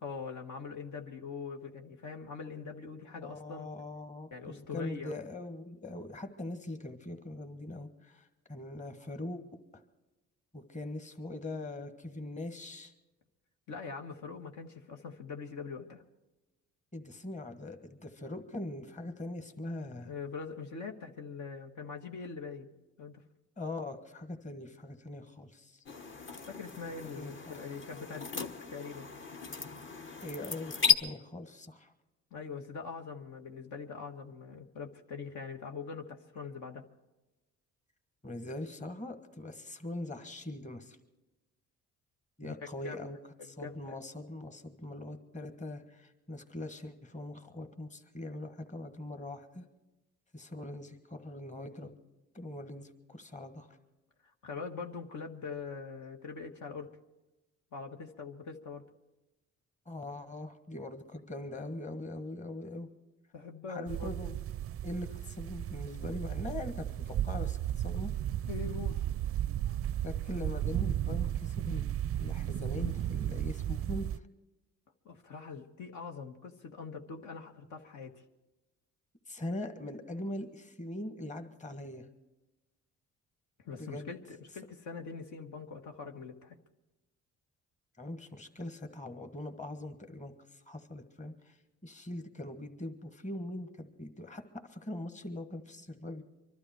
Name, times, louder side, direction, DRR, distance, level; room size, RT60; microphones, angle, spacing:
voice 1, 0.0-3.7 4.3-5.1 13.7-16.0 20.0-22.7 23.0-23.2 26.4-29.1 32.3-36.8 42.4-43.1 43.4-44.0 54.2-56.9 57.7-58.8 63.3-64.2 68.4-69.0 75.0-78.2 83.6-86.6, left 5 dB, 70° left, 4 dB, 1.5 m, -43 dB
voice 2, 3.1-9.6 10.5-12.9 16.9-20.1 23.6-25.8 27.1-27.6 30.2-31.9 38.2-41.0 42.4-43.2 43.4-49.6 50.3-51.9 52.3-53.8 59.8-62.9 63.7-64.4 64.8-68.1 70.0-71.9 72.2-74.3 79.3-82.1 83.8-84.1 88.0-96.2, left 1 dB, 25° left, 7 dB, 1.6 m, -42 dB
sound 1, 25.9-30.9, left 8 dB, 40° left, 1.2 m, -34 dB
sound 2, 63.9-74.2, right 11 dB, 50° right, 0.4 m, -34 dB
24.5 x 12.0 x 4.6 m, 1.0 s
cardioid pair, 90°, 30 cm